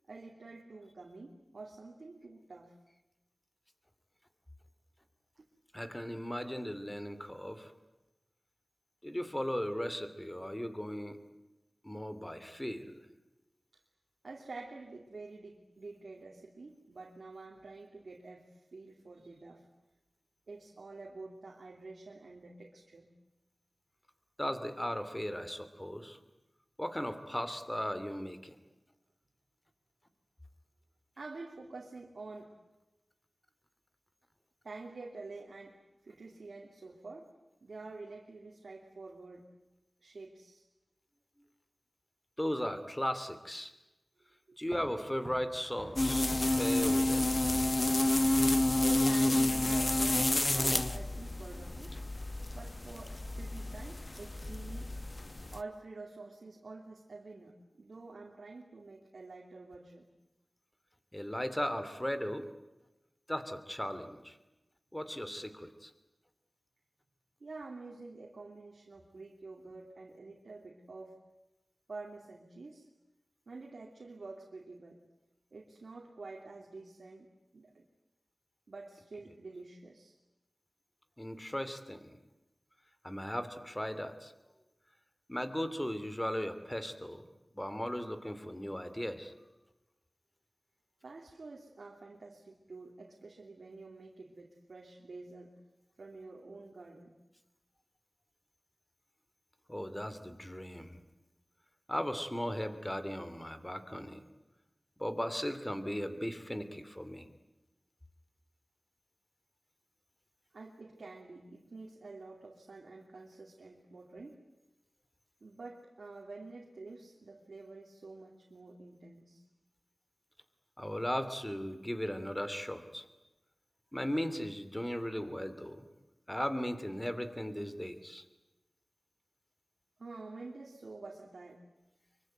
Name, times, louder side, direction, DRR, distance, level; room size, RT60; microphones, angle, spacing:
voice 1, 0.1-2.7 5.4-5.5 13.7-13.8 14.2-19.6 20.5-23.1 31.2-32.5 34.6-37.3 37.6-39.5 40.0-40.6 44.5-44.6 48.7-51.9 52.5-54.9 55.5-60.1 67.4-71.2 71.9-72.9 73.5-75.0 75.5-77.8 78.7-80.2 91.0-95.5 96.0-97.1 110.5-114.4 115.4-119.4 130.0-131.6, right 3 dB, 85° right, -1 dB, 2.7 m, -48 dB
voice 2, 5.7-7.7 9.0-11.2 11.8-13.0 24.4-26.2 26.8-28.6 42.4-43.7 44.6-47.3 61.1-62.5 63.3-64.4 64.9-65.9 81.2-82.1 83.0-84.3 85.3-87.2 87.5-89.3 99.7-101.0 101.9-104.2 105.0-107.3 120.8-123.1 123.9-125.8 126.3-128.2, equal, 15° left, 11 dB, 2.8 m, -37 dB
sound 1, 44.7-48.4, right 2 dB, 40° right, 3.0 m, -49 dB
sound 2, 46.0-55.6, left 1 dB, 35° left, 0.9 m, -30 dB
24.0 x 24.0 x 9.3 m, 1.0 s
wide cardioid pair, 55°, 0 cm